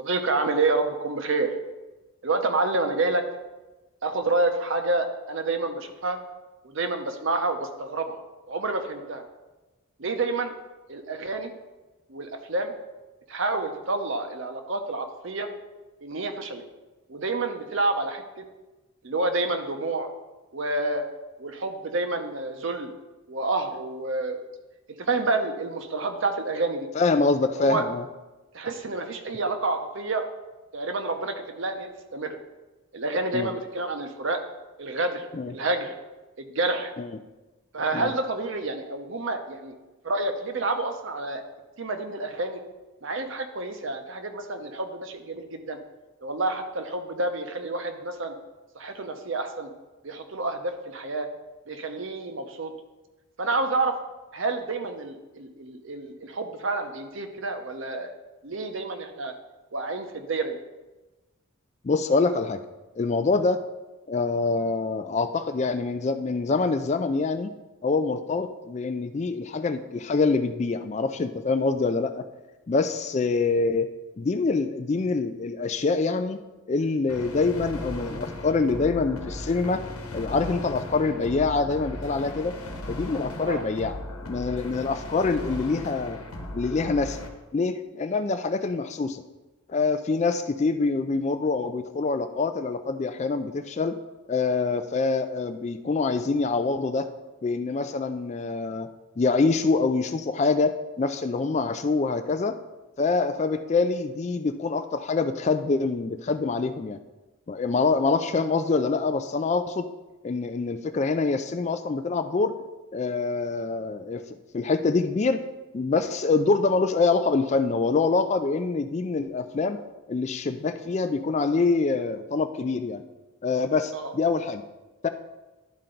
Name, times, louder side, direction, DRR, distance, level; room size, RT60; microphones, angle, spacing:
voice 1, 0.0-1.5 2.2-3.2 4.0-6.2 6.6-9.2 10.0-10.5 10.9-11.5 12.1-12.7 13.3-15.5 16.0-16.6 17.1-18.5 19.0-20.1 20.5-21.0 21.4-22.9 23.3-24.4 25.0-26.9 27.5-27.9 28.5-30.3 30.7-32.4 32.9-34.4 34.8-35.9 36.4-36.9 37.7-39.8 40.0-41.4 41.8-42.6 43.0-45.8 46.2-48.4 48.7-49.7 50.0-51.3 51.7-52.7 53.4-53.9 54.3-58.2 58.4-59.3 59.7-60.6 83.4-83.6 123.9-124.1, right 2 dB, 60° right, 6 dB, 0.8 m, -28 dB
voice 2, 27.0-28.0 33.3-33.5 35.3-35.5 37.0-37.1 37.9-38.1 61.8-62.6 63.0-63.6 64.1-67.5 67.8-72.2 72.7-73.9 74.2-76.4 76.7-79.8 80.1-82.6 82.9-84.0 84.3-86.2 86.5-87.2 87.5-89.2 89.7-94.0 94.3-97.1 97.4-98.9 99.2-102.6 103.0-107.0 107.5-109.9 110.2-112.6 112.9-114.2 114.5-115.4 115.7-119.8 120.1-123.0 123.4-124.6 125.0-125.1, left 4 dB, 30° left, 9 dB, 0.3 m, -25 dB
sound 1, 77.1-87.3, left 1 dB, 90° left, 1.1 m, -37 dB
11.5 x 4.4 x 3.9 m, 1.1 s
head